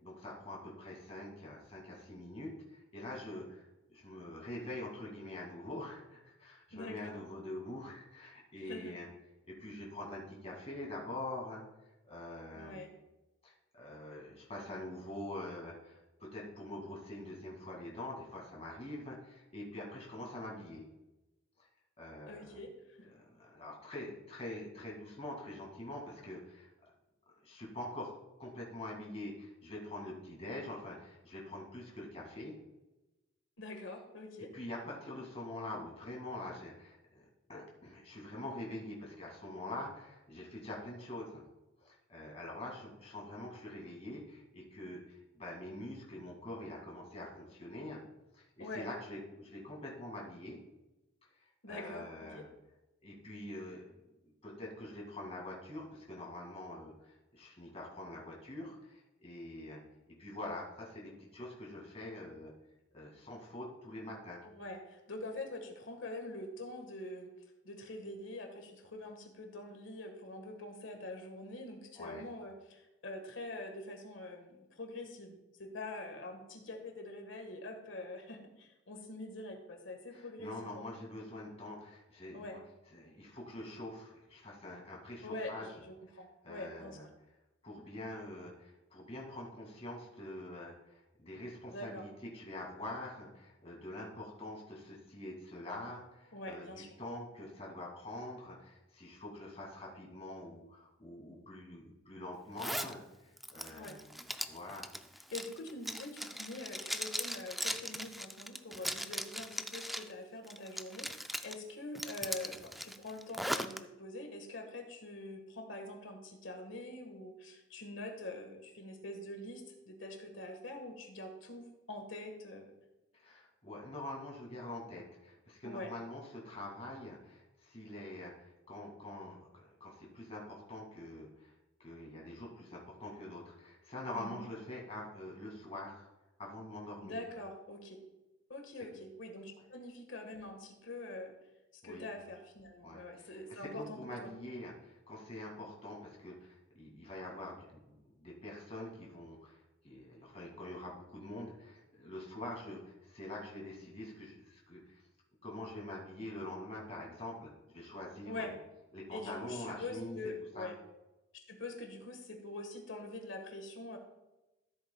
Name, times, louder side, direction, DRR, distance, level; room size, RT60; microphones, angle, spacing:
voice 1, 0.0-9.1 9.5-11.7 12.0-12.8 13.4-20.8 22.0-22.6 23.3-26.7 27.4-28.1 28.4-32.6 34.4-41.4 41.8-48.0 48.3-50.6 51.7-52.5 53.0-53.9 54.2-59.8 60.1-62.5 62.9-64.4 71.9-72.2 80.1-82.6 82.9-85.7 86.4-87.1 87.6-104.2 104.4-104.9 123.1-131.5 131.8-136.1 136.4-137.2 141.8-142.1 142.8-155.0 155.4-158.5 158.9-160.7, left 1 dB, 30° left, -2 dB, 2.2 m, -45 dB
voice 2, 6.7-7.2 8.5-9.0 12.5-12.9 22.3-23.1 33.6-34.5 48.6-48.9 51.6-52.4 64.4-67.3 67.6-80.8 82.3-82.6 85.2-87.0 91.7-92.0 96.3-96.9 103.8-104.0 105.3-122.7 125.6-125.9 134.1-134.4 137.0-138.0 138.5-141.3 141.8-144.3 158.3-158.5 159.1-160.8 161.5-164.0, left 2 dB, 85° left, 4 dB, 1.5 m, -45 dB
Zipper (clothing), 102.6-102.9 103.4-110.1 110.5-111.5 111.9-113.8, equal, ahead, 0.3 m, -39 dB
13.5 x 7.9 x 2.3 m, 1.0 s
head